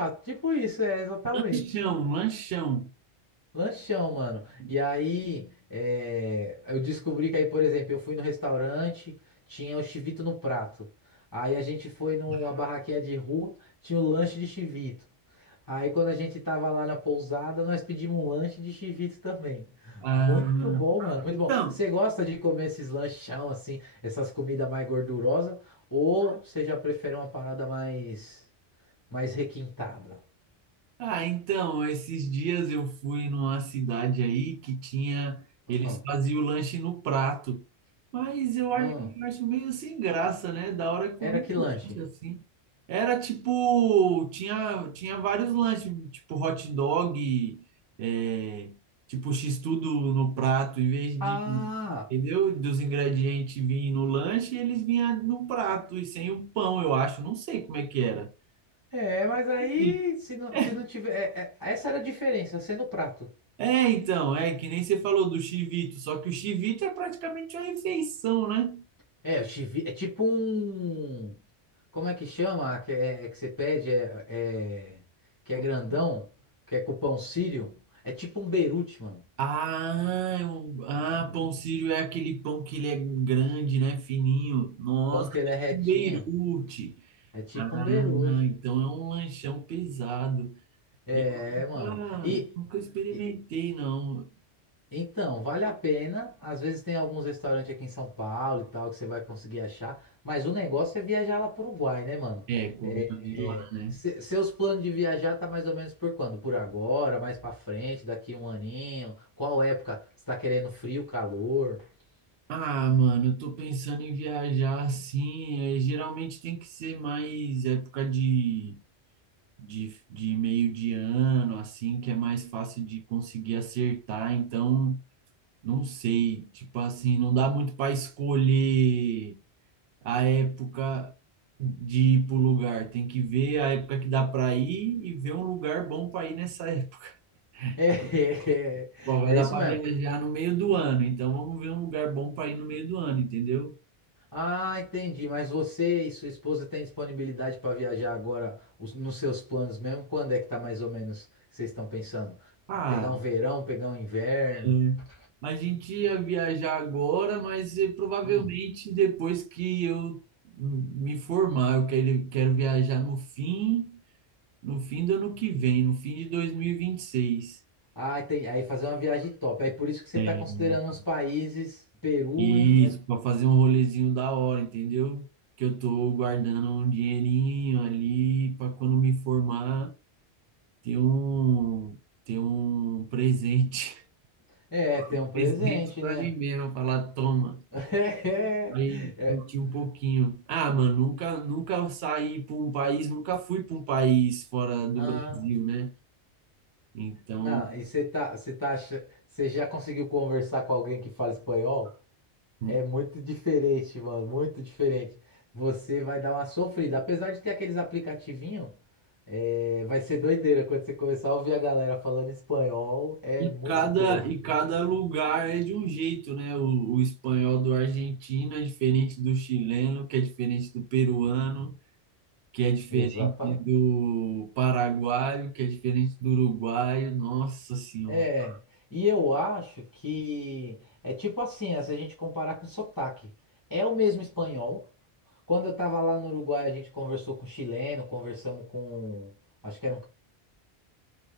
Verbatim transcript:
Ah, tipo isso, é exatamente. Lanchão, lanchão. Lanchão, mano. E aí, é, eu descobri que aí, por exemplo, eu fui no restaurante, tinha o chivito no prato. Aí a gente foi numa barraquinha de rua, tinha o lanche de chivito. Aí quando a gente tava lá na pousada, nós pedimos um lanche de chivito também. Muito Ah, bom, mano, muito bom. então, Você gosta de comer esses lanchão, assim, essas comidas mais gordurosas? Ou você já prefere uma parada mais, mais requintada? ah, então, esses dias eu fui numa cidade aí que tinha, eles Hum, faziam o lanche no prato. Mas eu acho, hum. eu acho meio sem graça, né? Da hora que eu Era que comi lanche? assim. Era tipo, tinha, tinha vários lanches, tipo hot dog, é, tipo x-tudo no prato, em vez de, Ah, entendeu? Dos ingredientes virem no lanche, eles vinham no prato e sem o pão, eu acho. Não sei como é que era. é, mas Enfim. aí, se não, se não tiver. É- é- essa era a diferença, ser no prato. É, então, é que nem você falou do chivito, só que o chivito é praticamente uma refeição, né? É, o chivi, é tipo um. Como é que chama? Que, é, que você pede, é, é- que é grandão, que é com pão sírio. É tipo um berute, mano. Ah, eu- ah, pão sírio é aquele pão que ele é grande, né? Fininho. Pão Nossa, que ele é tipo um retinho. beirute. É tipo um Ah, berute. então é um lanchão pesado. Eu É, mano. nunca, E, nunca e- experimentei, não. então, vale a pena. Às vezes tem alguns restaurantes aqui em São Paulo e tal que você vai conseguir achar. Mas o negócio é viajar lá pro Uruguai, né, mano? É, É, comer é, lá, né? se- seus planos de viajar tá mais ou menos por quando? Por agora, mais pra frente, daqui um aninho? Qual época? Você tá querendo frio, calor? Ah, mano, eu tô pensando em viajar assim. É, geralmente tem que ser mais época de, de, de meio de ano, assim, que é mais fácil de conseguir acertar. Então. Não sei, tipo assim, não dá muito para escolher a época de ir pro lugar. Tem que ver a época que dá para ir e ver um lugar bom para ir nessa época. É, é, Bom, vai é dar isso para mesmo. viajar no meio do ano, então vamos ver um lugar bom para ir no meio do ano, entendeu? Ah, entendi. Mas você e sua esposa têm disponibilidade para viajar agora os- nos seus planos mesmo? Quando é que tá mais ou menos que vocês estão pensando? Pegar um Ah, verão, pegar um inverno? é. A gente ia viajar agora, mas eh, Hum. provavelmente depois que eu me formar, eu quero, quero viajar no fim, no fim do ano que vem, no fim de dois mil e vinte e seis. Ah, entendi. Aí fazer uma viagem top. Aí por isso que você está É, considerando os países Peru e. isso, para fazer um rolezinho da hora, entendeu? Que eu tô guardando um dinheirinho ali para quando me formar ter um, ter um presente. É, tem um Presente presente, para mim né? mesmo, falar, toma. Aí É, curti um pouquinho. Ah, mano, nunca, nunca saí para um país, nunca fui para um país fora do ah, Brasil, né? Então, não, e você tá, você tá, ach- você já conseguiu conversar com alguém que fala espanhol? É muito diferente, mano, muito diferente. Você vai dar uma sofrida. Apesar de ter aqueles aplicativinhos, é, vai ser doideira quando você começar a ouvir a galera falando espanhol. É E muito cada, doido. e cada lugar é de um jeito, né? O, o espanhol do argentino é diferente do chileno, que é diferente do peruano, que é diferente Exatamente. do paraguaio, que é diferente do uruguaio. Nossa Senhora. É, e eu acho que é tipo assim, né, se a gente comparar com sotaque, é o mesmo espanhol. Quando eu tava lá no Uruguai, a gente conversou com chileno, conversamos com, acho que era um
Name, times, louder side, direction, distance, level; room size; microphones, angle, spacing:
voice 1, 0.0-1.6 3.5-9.2 9.5-10.9 11.3-13.6 13.8-15.0 15.4-21.5 21.8-28.4 29.1-30.2 35.8-36.0 38.8-39.1 41.2-42.0 51.2-52.1 58.9-63.3 69.2-71.4 71.9-75.0 75.5-76.3 76.7-79.2 85.1-86.2 87.3-88.4 91.1-92.5 93.1-93.2 94.9-102.4 102.8-103.6 104.0-111.9 137.8-139.8 144.3-151.2 151.5-152.4 152.9-154.7 158.2-158.5 168.0-172.9 184.7-186.3 187.7-189.4 195.0-195.4 197.4-199.1 199.4-201.9 202.7-205.2 205.5-208.7 209.3-214.2 222.9-223.6 228.1-228.6 228.9-233.3 233.7-234.8 235.5-239.3 239.6-240.1, left 3 dB, 20° left, 1.2 m, -30 dB
voice 2, 1.3-2.9 4.6-4.7 20.0-21.7 31.0-37.6 38.1-42.4 42.9-47.6 48.0-48.8 49.1-51.7 52.1-58.3 59.6-59.9 60.5-60.8 63.6-68.8 75.6-75.7 75.9-76.1 79.4-85.3 85.7-87.0 87.6-90.6 91.1-91.2 91.8-94.3 102.5-104.0 112.5-118.8 119.6-125.0 125.6-129.4 130.0-131.1 131.6-137.1 137.5-137.8 139.1-143.7 152.7-153.2 154.6-155.1 155.4-160.2 160.5-164.0 164.6-167.6 170.2-170.8 172.4-175.3 175.6-179.9 180.8-182.0 182.3-184.0 185.0-185.1 185.3-187.6 188.7-195.9 196.9-197.7 202.6-202.8 213.4-221.7 222.5-228.2, right 7 dB, 70° right, 0.8 m, -28 dB
3.8 x 2.3 x 3.2 m
omnidirectional pair, 1.1 m